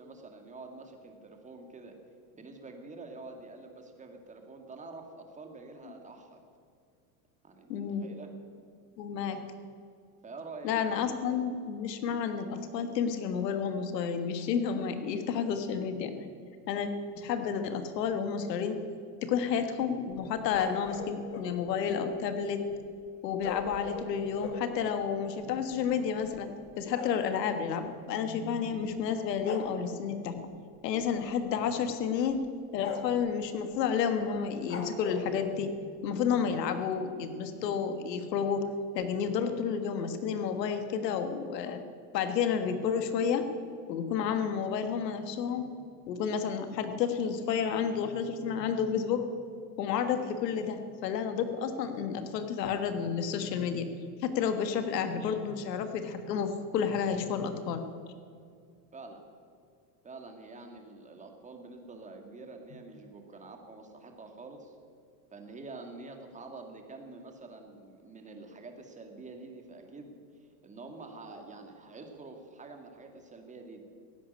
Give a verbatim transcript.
مثلا يقعد ماسك التليفون كده بنسبة كبيرة، يقعد يقلب بس فيها في التليفون. ده انا اعرف اطفال بيجي لها توحد، يعني انت مم. متخيلة؟ فهماك. فايه لا رأيك انا انت؟ اصلا مش مع ان الاطفال تمسك الموبايل وهم صغيرين، مش ان هم يفتحوا السوشيال ميديا. انا مش حابه ان الاطفال وهم صغيرين تكون حياتهم محاطه على انهم ماسكين موبايل او تابلت وبيلعبوا عليه طول اليوم، حتى لو مش هيفتحوا السوشيال ميديا مثلا، بس حتى لو الالعاب اللي يلعبوا انا شايفاها ان هي مش مناسبه ليهم او للسن بتاعهم. يعني مثلا لحد عشر سنين الاطفال مش المفروض عليهم ان هم يمسكوا الحاجات دي، المفروض ان هم يلعبوا يتبسطوا يخرجوا، لكن يفضلوا طول اليوم ماسكين الموبايل كده. وبعد كده لما بيكبروا شويه وبيكون معاهم الموبايل هم نفسهم، ويكون مثلا حد طفل صغير عنده حداشر سنه عنده فيسبوك ومعرض لكل ده، فلا انا ضد اصلا ان الاطفال تتعرض للسوشيال ميديا. حتى لو باشراف الاهل برضه مش هيعرفوا يتحكموا في كل حاجه هيشوفوها الاطفال. فعلا فعلا هي يعني ال- الاطفال بنسبة كبيرة ان هي مش بتكون عارفة مصلحتها خالص، فان هي ان هي تتعرض لكم مثلا من الحاجات السلبية دي دي فاكيد ان هم ح- يعني هيدخلوا في حاجة من الحاجات السلبية دي.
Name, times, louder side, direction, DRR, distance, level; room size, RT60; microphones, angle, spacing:
voice 1, 0.0-2.0 2.3-6.4 7.4-7.7 8.0-8.3 10.2-11.0 11.3-11.4 58.9-59.2 60.0-64.8 65.3-70.2 70.6-73.8, right 3 dB, 15° right, 4 dB, 2.0 m, -47 dB
voice 2, 7.7-8.1 9.0-9.4 10.6-16.1 16.7-16.9 17.2-18.8 19.2-22.8 23.2-26.5 26.8-30.4 30.8-32.4 32.7-35.7 36.0-38.6 39.0-41.8 42.1-43.4 43.9-45.7 46.1-49.3 49.8-53.9 54.2-57.8, left 7 dB, 90° left, 8 dB, 1.6 m, -31 dB
sound 1, 20.1-21.5 23.4-24.7 25.4-25.5 25.7-25.9 26.2-27.6 28.7-29.0 29.4-29.7 31.1-31.3 31.7-31.8 32.3-32.5 32.8-33.3 34.7-35.3, left 5 dB, 25° left, 2.0 m, -41 dB
16.5 x 8.5 x 9.8 m, 2.2 s
supercardioid pair, 130°, 48 cm